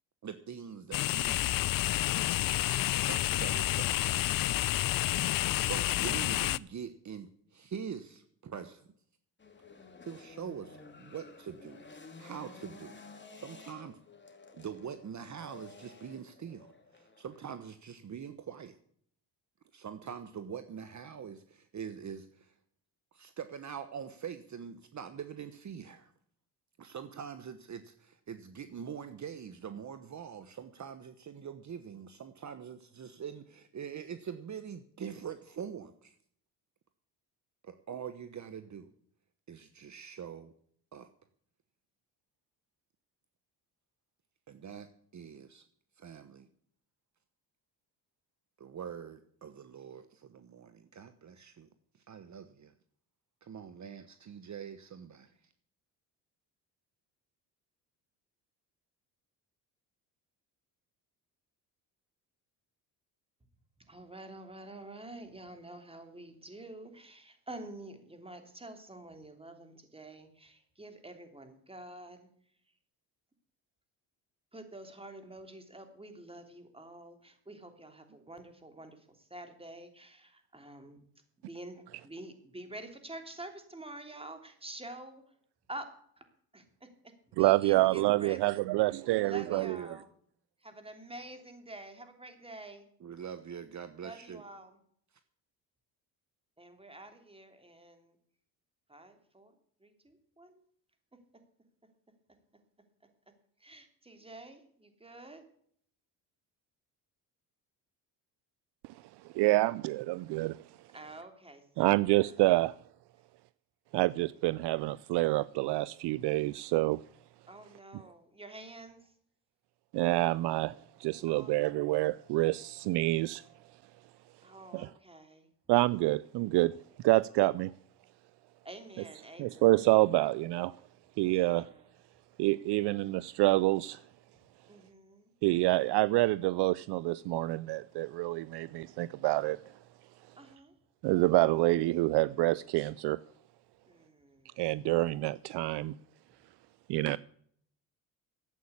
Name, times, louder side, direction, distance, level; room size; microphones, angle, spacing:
voice 1, 0.2-1.4 2.9-4.1 5.7-8.9 10.0-11.8 12.2-14.0 14.5-18.7 19.7-22.5 23.1-26.1 26.8-36.2 37.6-38.9 39.5-40.5 40.9-41.1 44.5-44.9 45.1-45.6 46.0-46.5 48.6-51.7 51.9-52.7 53.4-55.3 89.3-90.0 93.0-94.4, right 7 dB, 40° right, 1.2 m, -44 dB
sound 1, 0.9-6.6, left 15 dB, 50° left, 0.5 m, -29 dB
sound 2, 9.4-17.5, left 3 dB, 25° left, 2.8 m, -53 dB
voice 2, 63.9-72.3 74.5-81.1 81.4-85.2 85.7-85.8 86.2-86.3 86.5-86.6 87.4-88.6 89.2-90.1 90.7-92.9 94.0-94.8 96.6-98.2 98.9-99.5 99.8-100.6 103.6-105.4 110.9-111.9 117.5-119.1 121.3-121.7 124.4-125.5 128.6-129.8 131.2-131.9 134.7-135.3 140.3-140.7 143.9-144.6, right 1 dB, 15° right, 3.1 m, -48 dB
voice 3, 87.4-89.8 108.9-110.6 111.8-112.8 113.9-117.0 119.9-123.4 124.7-124.9 125.7-127.7 129.4-130.8 131.2-131.7 132.4-134.0 135.4-139.8 141.0-143.2 144.6-146.0 146.9-147.2, right 19 dB, 65° right, 0.5 m, -27 dB
12.0 x 8.4 x 8.4 m
supercardioid pair, 75°, 43 cm